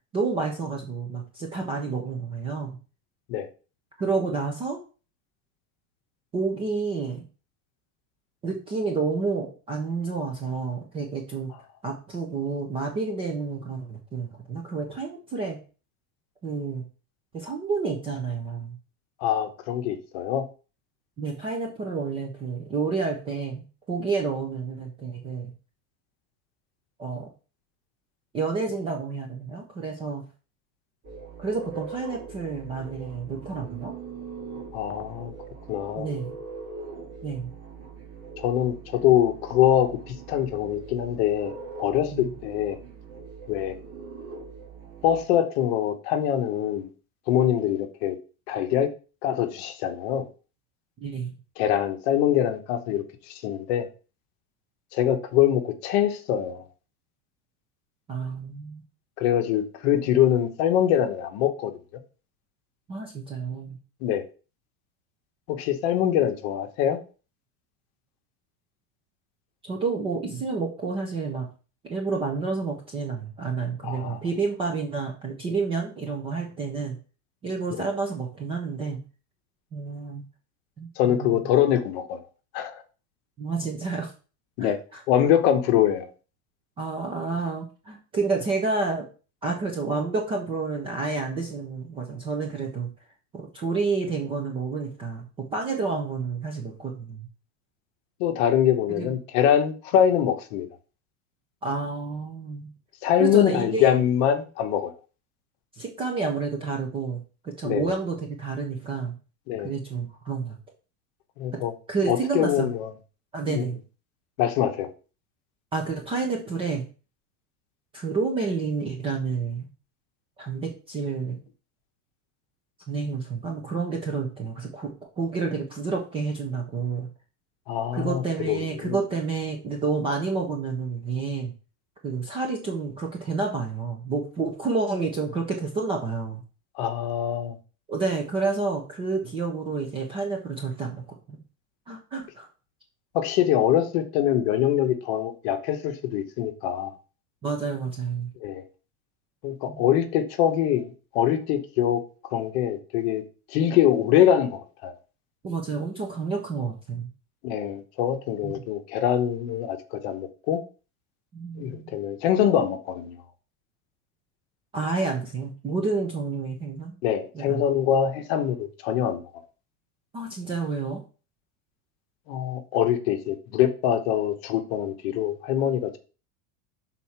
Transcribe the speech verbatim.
너무 맛있어 가지고 막 진짜 다 많이 먹은 거예요. 네. 그러고 나서 목이 느낌이 너무 안 좋아서 되게 좀 아프고 마비되는 그런 느낌이었거든요. 그 왜 파인애플에 그, 그 성분이 있잖아요. 아, 그런 게 있어요? 네, 파인애플을 원래 그 요리할 때 고기에 넣으면은 되게 그, 어, 연해진다고 해야 되나요? 그래서, 그래서 보통 파인애플 많이 넣더라고요. 아, 그렇구나. 네, 네, 저는, 저도 그거하고 비슷한 경험이 있긴 한데, 어렸을 때, 왜, 버스 같은 거 타면은 부모님들이 이렇게 달걀 까서 주시잖아요. 네. 계란, 삶은 계란 까서 이렇게 주시는데, 제가 그걸 먹고 체했어요. 아, 그래가지고 그 뒤로는 삶은 계란을 안 먹거든요. 아, 진짜요? 네. 혹시 삶은 계란 좋아하세요? 저도 뭐 있으면 먹고 사실 막 일부러 만들어서 먹진 않- 않아요. 근데 뭐 아, 비빔밥이나 아니 비빔면 이런 거 할 때는 일부러 네. 삶아서 먹긴 하는데, 음, 저는 그거 덜어내고 먹어요. 아, 진짜요? 네. 완벽한 프로예요. 아, 아, 그러니까 제가, 아, 그렇죠. 완벽한 브로는 아예 안 드시는 거죠. 저는 그래도 뭐 조리된 거는 먹으니까, 뭐 빵에 들어간 거는 사실 먹거든요. 또 다른 게 그리고, 뭐냐면 계란 후라이는 먹습니다. 아, 그래서 삶은 저는 이게 달걀만 안 먹어요. 식감이 아무래도 다르고, 그쵸. 네. 모양도 되게 다르니까, 네. 그게 좀 그런 것 같아요. 그래서 그 어떻게 생각났어요. 보면 아, 네네. 음, 말씀하세요. 아, 그 파인애플에 브로멜린이라는 단백질 분해효소인가? 뭐 그런 게 들어있대요. 그래서 고, 고기를 되게 부드럽게 해준다고. 그것 아, 때문에, 그것 브로콜리. 때문에 근데 너무 많이 먹으면 이게 그 살이 좀 그렇게 되나 봐요. 목, 목구멍이 좀 그렇게 됐었나 봐요. 아, 어, 네, 그래서 그 기억으로 이제 파인애플을 절대 안 먹거든요. 확실히 어렸을 때는 면역력이 더 약했을 수도 있으니까. 맞아요, 맞아요. 네. 그러니까 어릴 때 추억이, 어릴 때 기억 그런 게 되게 길게 오래 가는 것 같아요. 어, 맞아요. 엄청 강력한 것 같아요. 네, 저 같은 경우도 계란을 아직까지 안 먹고, 음. 이를테면 생선도 안 먹거든요. 아예 안 드세요? 모든 종류의 생선? 네, 내가. 생선과 해산물을 전혀 안 먹어요. 아, 진짜요? 왜요? 어, 어릴 때 이제 물에 빠져 죽을 뻔한 뒤로 할머니가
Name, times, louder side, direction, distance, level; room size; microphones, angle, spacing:
voice 1, 0.1-2.8 4.0-4.8 6.3-7.2 8.4-11.5 11.8-15.6 16.4-16.8 17.3-18.8 21.2-23.6 23.9-25.5 27.0-27.3 28.3-30.2 31.4-33.9 36.0-36.4 37.2-37.5 42.1-42.4 51.0-51.3 58.1-58.8 62.9-63.8 69.6-71.5 71.8-77.0 77.4-79.0 79.7-80.2 80.8-81.4 83.4-84.1 84.6-84.7 86.8-89.1 89.4-92.9 93.3-95.3 95.5-97.3 99.0-99.2 101.6-102.7 103.2-104.0 105.7-109.1 109.6-110.6 111.5-111.6 111.9-112.7 113.3-113.8 115.7-116.8 117.9-119.7 120.4-121.4 122.9-127.1 127.9-131.5 132.0-136.4 137.9-141.4 141.9-142.5 147.4-148.3 149.7-149.8 155.4-157.1 158.4-158.5 161.3-162.0 164.7-167.0 167.3-167.6 170.1-171.0, right 4 dB, 15° right, 0.5 m, -29 dB
voice 2, 19.2-20.5 34.7-35.3 35.7-36.1 38.4-41.5 41.8-42.8 43.5-43.7 45.0-46.9 47.3-48.2 48.5-48.9 49.2-50.3 51.6-53.9 54.9-56.6 59.2-61.7 64.0-64.2 65.5-67.0 73.8-74.2 81.0-82.2 82.5-82.8 84.6-84.8 85.1-86.1 98.2-100.7 103.0-104.9 107.6-107.9 109.5-109.7 111.4-111.7 112.1-112.9 113.4-113.6 114.4-114.9 127.7-129.0 136.8-137.6 143.1-146.9 148.4-148.6 149.4-152.0 152.3-153.2 153.5-154.9 157.4-160.6 161.6-163.2 167.0-169.2 172.3-176.0, left 10 dB, 45° left, 1.0 m, -24 dB
sound 1, 31.0-45.3, right 5 dB, 30° right, 2.1 m, -41 dB
6.2 x 4.2 x 5.7 m
supercardioid pair, 175°, 44 cm